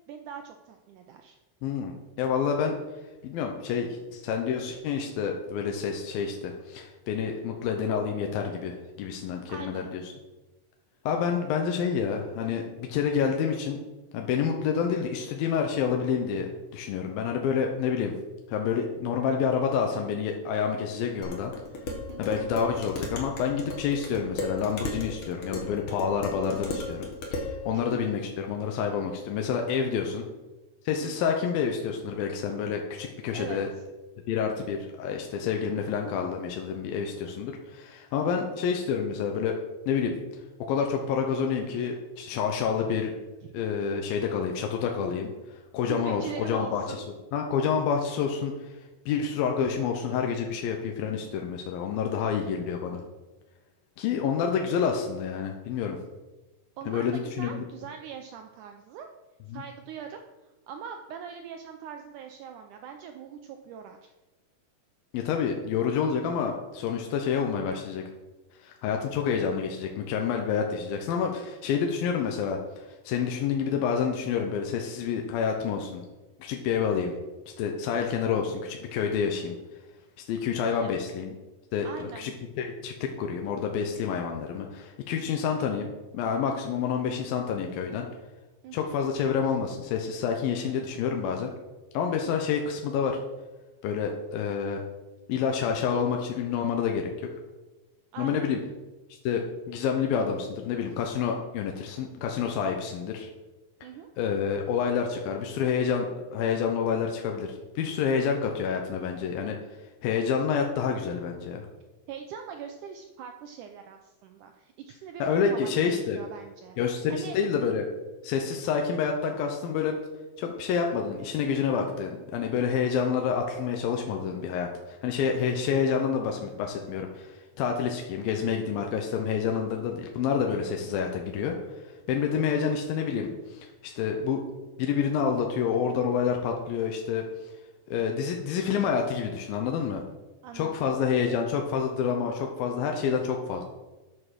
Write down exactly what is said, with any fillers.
beni daha çok tatmin eder. Hmm. Ya vallahi ben bilmiyorum şey sen diyorsun ya işte böyle ses şey işte beni mutlu edeni alayım yeter gibi gibisinden kelimeler Aynen. diyorsun. Ha ben bence şey ya hani bir kere geldiğim için ha, beni mutlu eden değil de istediğim her şeyi alabileyim diye düşünüyorum. Ben hani böyle ne bileyim ha böyle normal bir araba da alsam beni ye- ayağımı kesecek yoldan. Ha, belki daha ucuz olacak ama ben gidip şey istiyorum mesela Lamborghini istiyorum ya da böyle pahalı arabalardan istiyorum. Onlara da binmek istiyorum, onlara sahip olmak istiyorum. Mesela ev diyorsun. Sessiz sakin bir ev istiyorsundur belki sen böyle küçük bir köşede Evet. bir artı bir işte sevgilimle falan kaldığım yaşadığım bir ev istiyorsundur. Ama ben şey istiyorum mesela böyle ne bileyim o kadar çok para kazanayım ki işte şaşalı bir e, şeyde kalayım, şatoda kalayım. Kocaman olsun, Köpeklerim kocaman bahçesi olsun. olsun. Ha, kocaman bahçesi olsun. Bir sürü arkadaşım olsun, her gece bir şey yapayım falan istiyorum mesela. Onlar daha iyi geliyor bana. Ki onlar da güzel aslında yani. Bilmiyorum. Hani Onlar böyle da de güzel, düşünebilirim. güzel bir yaşam tarzı. Saygı duyarım. Ama ben öyle bir yaşam tarzında yaşayamam ya. Bence ruhu çok yorar. Ya tabii yorucu olacak ama sonuçta şey olmaya başlayacak. Hayatın çok heyecanlı geçecek. Mükemmel bir hayat yaşayacaksın ama şeyi de düşünüyorum mesela. Senin düşündüğün gibi de bazen düşünüyorum böyle sessiz bir hayatım olsun. Küçük bir ev alayım. İşte sahil kenarı olsun. Küçük bir köyde yaşayayım. İşte iki üç hayvan Evet. besleyeyim. İşte Aynen. küçük bir çiftlik kurayım. Orada besleyeyim hayvanlarımı. iki üç insan tanıyayım. Yani maksimum on on beş insan tanıyayım köyden. Hı Çok hı. fazla çevrem olmasın. Sessiz sakin yaşayayım diye düşünüyorum bazen. Ama mesela şey kısmı da var. Böyle eee illa şaşalı olmak için ünlü olmana da gerek yok. Ama ne Aynen. bileyim işte gizemli bir adamsındır. Ne bileyim kasino yönetirsin. Kasino sahibisindir. Hı hı. Ee, olaylar çıkar. Bir sürü heyecan, heyecanlı olaylar çıkabilir. Bir sürü heyecan katıyor hayatına bence. Yani heyecanlı hayat daha güzel bence ya. Heyecanla gösteriş farklı şeyler aslında. İkisini bir Ya arada öyle ki olmak şey gerekiyor işte bence. gösterişi Hani değil de böyle sessiz sakin bir hayattan kastım böyle çok bir şey yapmadığın, işine gücüne baktığın, hani böyle heyecanlara atılmaya çalışmadığın bir hayat. Hani şey, he, şey heyecandan da bahs- bahsetmiyorum. Tatile çıkayım, gezmeye gideyim, arkadaşlarım heyecanlandığı da değil. Bunlar da böyle sessiz hayata giriyor. Benim dediğim heyecan işte ne bileyim, işte bu biri birini aldatıyor, oradan olaylar patlıyor işte. Ee, dizi, dizi film hayatı gibi düşün anladın mı? Çok anladım. fazla heyecan, çok fazla drama, çok fazla her şeyden çok fazla.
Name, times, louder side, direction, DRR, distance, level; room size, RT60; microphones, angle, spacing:
voice 1, 0.1-1.4 9.5-9.9 22.1-22.3 27.7-27.8 29.9-30.2 31.0-31.3 33.3-33.6 38.2-38.5 43.4-43.5 45.9-47.1 54.4-54.5 56.8-59.1 59.5-60.2 60.7-64.1 80.7-80.9 81.8-82.4 86.7-87.0 88.6-88.9 92.3-92.5 98.1-98.5 103.8-104.1 112.1-116.8 117.1-117.4 140.4-140.9, right 8 dB, 80° right, 5 dB, 1.8 m, -42 dB
voice 2, 1.6-2.7 3.2-10.0 11.1-13.8 14.1-18.1 18.5-21.5 22.2-30.2 30.9-33.7 34.3-39.5 39.9-40.2 40.6-43.1 43.5-45.3 45.7-47.0 47.3-48.8 49.1-53.0 54.0-56.0 56.9-57.6 59.5-59.6 65.1-68.0 68.6-76.0 76.4-77.2 77.6-79.6 80.3-81.4 81.7-88.1 88.7-91.5 91.9-93.2 93.8-94.8 95.3-97.3 98.2-98.6 99.2-103.3 104.2-109.6 110.0-111.7 115.2-116.2 116.8-117.9 118.2-119.9 120.4-131.6 132.1-134.4 134.8-137.2 137.9-140.0 140.5-143.6, left 6 dB, 80° left, 2 dB, 2.6 m, -28 dB
Dishes pots and pans, 21.2-27.6, left 2 dB, 50° left, 1.6 m, -35 dB
8.8 x 7.2 x 6.4 m, 1.1 s
omnidirectional pair, 4.3 m